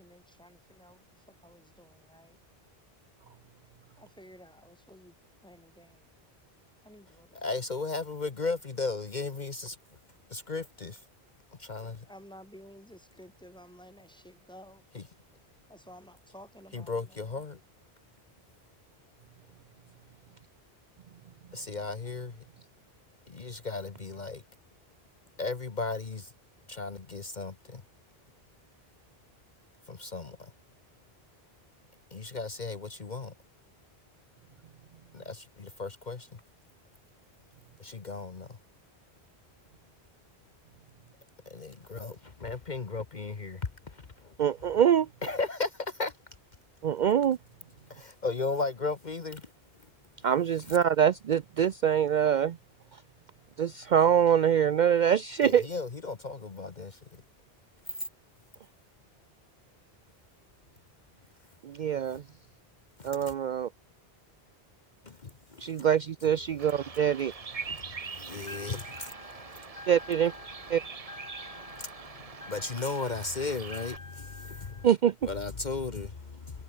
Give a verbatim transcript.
and then trying to figure out what the fuck I was doing, right? I figured out I was supposed to be playing the game. I need to work. Alright, so what happened with Grumpy though? You gave me some descriptive. I'm trying to. I'm not being descriptive. I'm letting that shit go. He, That's why I'm not talking about it. He broke it, your heart. See, out here, you just gotta be like, everybody's trying to get something from someone. You just gotta say, hey, what you want? And that should be the first question. But she gone now. And then Grump. Man, pin Grumpy in here. Mm-mm. Mm-mm. Oh, you don't like Grump either? I'm just not. That's this. This ain't uh. This I don't want to hear none of that shit. Yeah, he don't talk about that shit. Yeah, I don't know. She like she said she gonna dead it. Yeah. Dead it. And but you know what I said, right? But I told her.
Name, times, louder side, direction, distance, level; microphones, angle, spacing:
voice 1, 0.0-2.4 4.0-5.1 5.4-6.1 6.8-7.4 12.1-14.8 15.7-17.4, equal, 5° left, 3.1 m, -53 dB
voice 2, 7.3-9.8 10.3-11.0 11.6-12.0 14.9-15.0 16.7-17.6 21.5-22.4 23.3-24.4 25.4-26.3 26.7-27.8 29.9-30.5 32.1-33.3 35.1-36.4 37.8-38.6 41.5-44.3 45.2-46.1 47.9-49.5 49.8-49.9 50.6-50.8 55.4-57.2 57.9-58.1 62.0-62.2 63.0-63.3 65.0-65.7 66.2-66.7 67.6-74.9 75.2-76.6, left 3 dB, 45° left, 1.3 m, -36 dB
voice 3, 44.4-45.1 46.8-47.4 50.2-52.6 53.6-55.7 61.6-62.2 63.0-63.7 65.6-67.3 69.9-70.3 70.7-70.8 74.8-75.1, right 9 dB, 55° right, 0.6 m, -24 dB
Bird vocalization bird call bird song, 66.6-74.0, right 5 dB, 40° right, 1.0 m, -43 dB
omnidirectional pair, 1.1 m